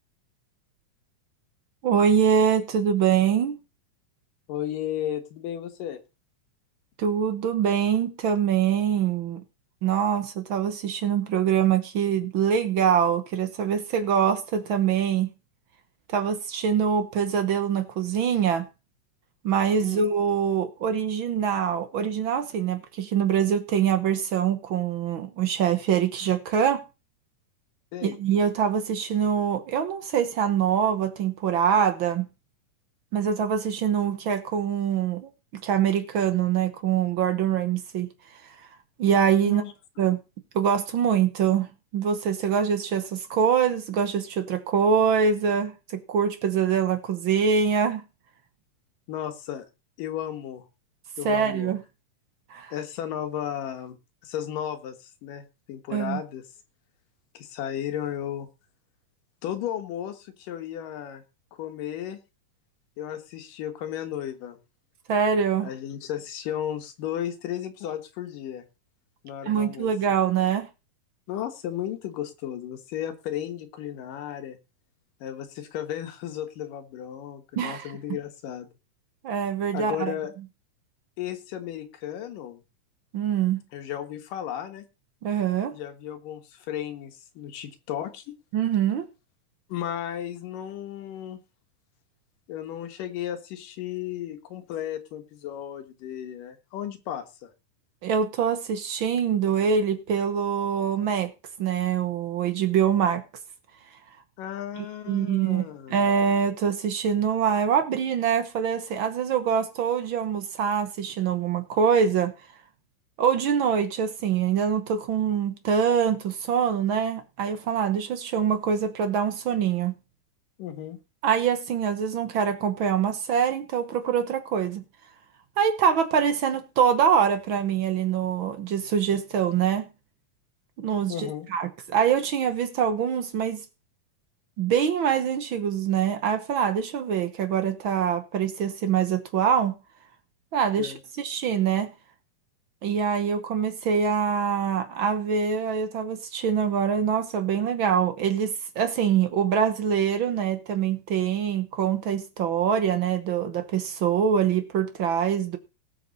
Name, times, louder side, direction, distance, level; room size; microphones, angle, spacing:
voice 1, 1.8-3.6 7.0-9.4 9.8-15.3 16.1-18.7 19.4-26.8 28.0-32.3 33.1-38.6 39.0-39.6 40.0-40.2 40.5-48.0 51.2-51.8 52.5-52.7 55.9-56.2 65.1-65.7 69.4-70.7 77.6-77.9 79.2-80.1 83.1-83.6 85.2-85.7 88.5-89.0 98.0-101.3 101.6-103.2 105.1-105.6 105.9-112.3 113.2-119.9 121.2-124.8 125.6-129.9 130.8-133.6 134.6-139.8 140.5-141.9 142.8-155.6, right 7 dB, 70° right, 1.1 m, -24 dB
voice 2, 4.5-6.0 19.8-20.0 27.9-28.2 39.5-39.7 49.1-49.6 50.0-50.7 51.2-51.7 52.7-54.0 54.2-56.4 57.3-58.5 59.4-61.2 61.5-62.2 63.0-64.6 65.6-68.6 69.2-69.9 71.3-74.6 75.2-78.7 79.7-80.3 81.2-82.6 83.7-84.8 85.7-88.2 89.7-91.4 92.5-97.5 104.4-106.1 120.6-121.0 131.1-131.5 140.8-141.0, left 10 dB, 85° left, 3.0 m, -34 dB
18.0 x 7.3 x 4.1 m
omnidirectional pair, 3.7 m